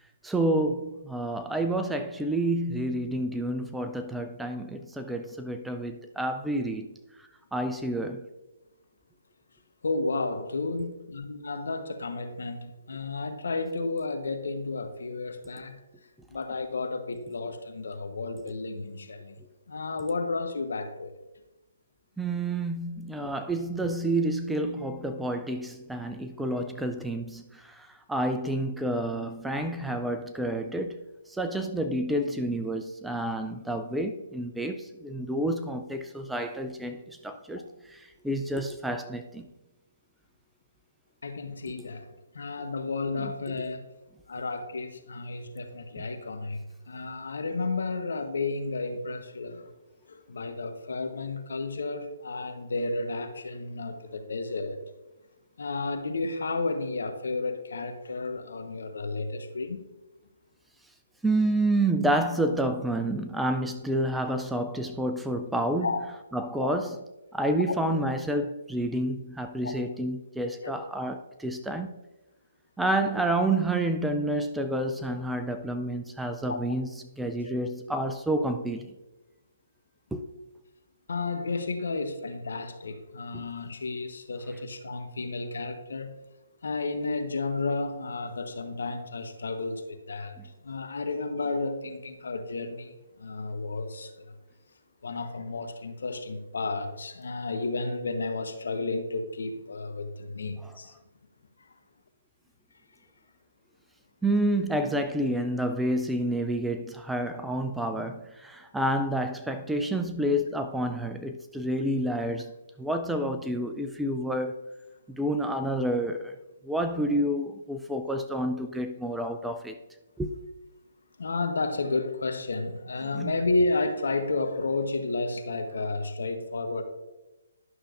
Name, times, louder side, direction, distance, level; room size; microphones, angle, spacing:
voice 1, 0.2-7.0 7.5-8.3 22.2-31.0 31.3-37.6 37.9-39.5 41.8-41.9 43.2-43.3 46.0-46.1 61.2-65.9 66.3-67.0 67.3-71.9 72.8-76.9 77.2-78.9 80.1-80.2 83.3-83.4 100.6-100.7 104.2-112.5 112.8-114.6 115.1-116.3 116.6-119.8 120.2-120.3 123.1-123.3, right 1 dB, 5° right, 0.4 m, -29 dB
voice 2, 9.8-15.8 16.3-21.1 41.2-42.1 42.3-43.9 44.3-49.7 50.1-54.8 55.6-59.9 65.8-66.0 66.6-66.7 67.7-67.8 69.6-69.7 70.6-70.7 76.5-76.6 77.4-77.5 81.1-86.1 86.6-90.3 90.6-94.3 95.0-100.9 121.2-126.8, left 3 dB, 70° left, 1.0 m, -32 dB
11.0 x 6.3 x 2.6 m
hypercardioid pair, 140°, 0 cm